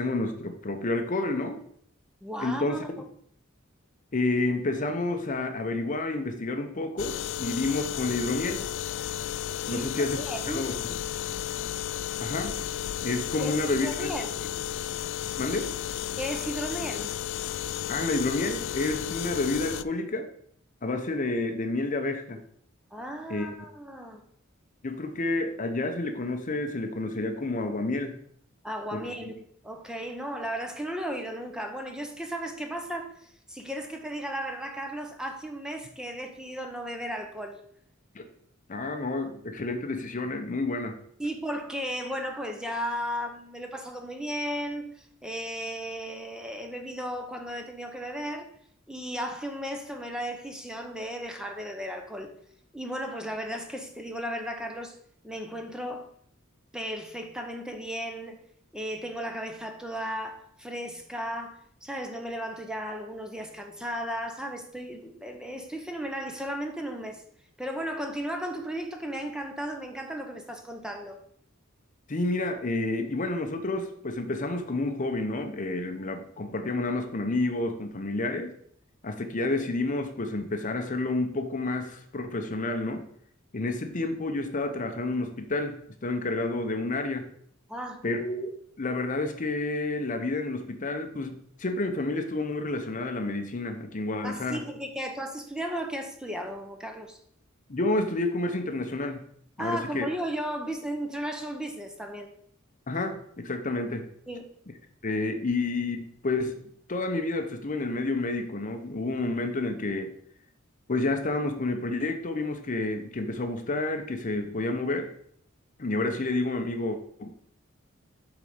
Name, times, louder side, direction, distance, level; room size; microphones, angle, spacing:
voice 1, 0.0-1.6 2.4-2.8 4.1-8.6 9.7-10.9 12.2-12.6 13.0-14.1 15.4-15.7 17.9-20.3 20.8-22.4 23.3-23.5 24.8-28.2 28.9-29.3 38.1-38.3 38.7-41.0 72.1-78.5 79.0-83.1 83.5-87.2 88.0-94.6 97.7-99.2 99.6-100.1 102.9-104.1 105.0-106.6 106.9-110.1 110.9-115.1 115.8-117.3, left 2 dB, 40° left, 0.8 m, -30 dB
voice 2, 2.2-2.9 9.7-10.7 13.4-13.5 13.8-14.3 16.2-17.2 22.9-24.2 28.6-29.3 29.6-37.6 41.2-48.5 48.9-52.3 52.7-55.0 55.2-56.1 56.7-58.4 58.7-67.2 67.6-71.2 87.7-88.0 94.2-97.2 99.6-102.3 104.3-104.5, equal, 5° right, 0.7 m, -35 dB
sound 1, 7.0-19.8, left 11 dB, 65° left, 0.3 m, -33 dB
8.0 x 4.1 x 5.1 m
head